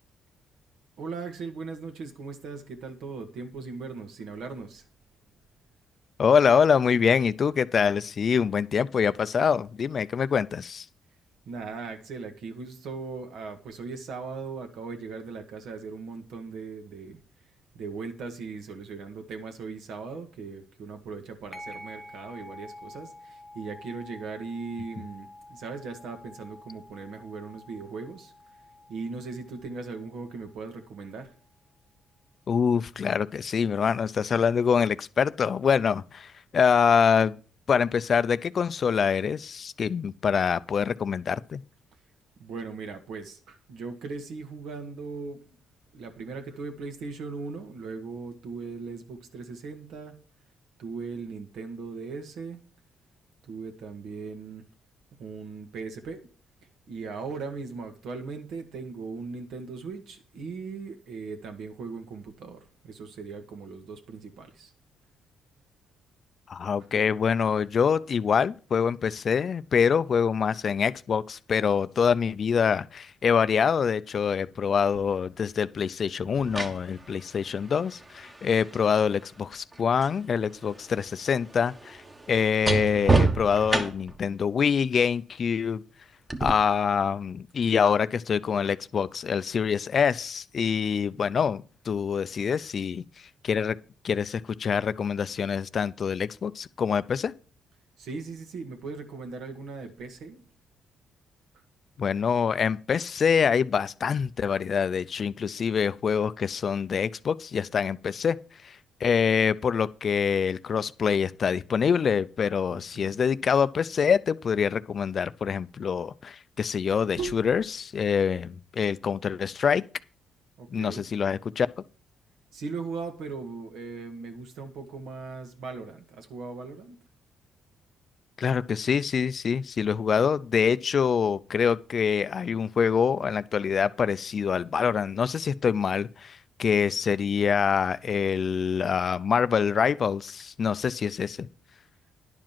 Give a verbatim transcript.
Hola Axel, buenas noches, ¿cómo estás? ¿Qué tal todo? Tiempo sin vernos, sin hablarnos. Hola, hola, muy bien. ¿Y tú qué tal? Sí, un buen tiempo ya ha pasado. Dime, ¿qué me cuentas? Nada, Axel, aquí justo, ah, pues hoy es sábado, acabo de llegar de la casa de hacer un montón de, de- de vueltas y solucionando temas hoy sábado, que, que uno aprovecha para hacer mercado y varias cosas. Y ya quiero llegar y, mm, ¿sabes? Ya estaba pensando como ponerme a jugar unos videojuegos. Y no sé si tú tengas algún juego que me puedas recomendar. Uf, claro que sí, mi hermano. Estás hablando con el experto. Bueno, ah, para empezar, ¿de qué consola eres? Que, para poder recomendarte. Bueno, mira, pues yo crecí jugando la primera que tuve PlayStation uno, luego tuve el Xbox trescientos sesenta, tuve el Nintendo D S, tuve también un P S P y ahora mismo actualmente tengo un Nintendo Switch y eh, también juego en computador. Esos serían como los dos principales. Ah, ok, bueno, yo igual juego en P C, pero juego más en Xbox, pero toda mi vida he variado, de hecho he probado desde el PlayStation uno, el PlayStation dos, he probado el Xbox One, el Xbox trescientos sesenta, eh, he probado el Nintendo Wii, GameCube, ah, y ahora que estoy con el Xbox, el Series S, y bueno, tú decides si ¿Quieres, re- quieres escuchar recomendaciones tanto del Xbox como de P C? Sí, sí, sí, sí. ¿Me puedes recomendar alguna de P C? Bueno, en P C hay bastante variedad, de hecho, inclusive juegos que son de Xbox ya están en P C, eh, por lo que el crossplay está disponible, pero si es dedicado a P C, te podría recomendar, por ejemplo, qué sé yo, de shooters, eh, el Counter-Strike, Ok. no sé si lo has escuchado. Sí lo he jugado, pero eh, me gusta un poco más Valorant. ¿Has jugado Valorant? Claro que sí, sí, sí, sí lo he jugado. De hecho, creo que hay un juego en la actualidad parecido al Valorant. No sé si estoy mal, que sería el ah, Marvel Rivals. No sé si es ese.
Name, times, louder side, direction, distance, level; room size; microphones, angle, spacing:
voice 1, 1.0-4.8 11.5-17.2 17.7-28.3 28.9-31.3 42.4-45.4 45.9-50.2 50.8-52.6 53.4-54.6 55.1-56.3 56.9-64.7 91.1-91.2 98.0-100.4 112.7-113.2 117.2-117.5 120.6-121.1 122.5-127.0, right 4 dB, 80° right, 1.8 m, -38 dB
voice 2, 6.2-10.8 32.5-37.4 37.7-41.6 66.5-82.0 82.3-85.8 86.4-93.0 93.4-93.8 94.0-97.3 102.0-108.4 108.6-108.7 109.0-119.8 120.7-121.7 128.4-141.5, left 6 dB, 50° left, 0.4 m, -25 dB
sound 1, 21.5-30.5, left 1 dB, 15° left, 1.2 m, -48 dB
sound 2, 74.9-75.1 76.2-80.2 80.5-84.2 86.3-86.5, right 3 dB, 20° right, 1.3 m, -29 dB
10.5 x 5.0 x 7.4 m
cardioid pair, 90°, 0 cm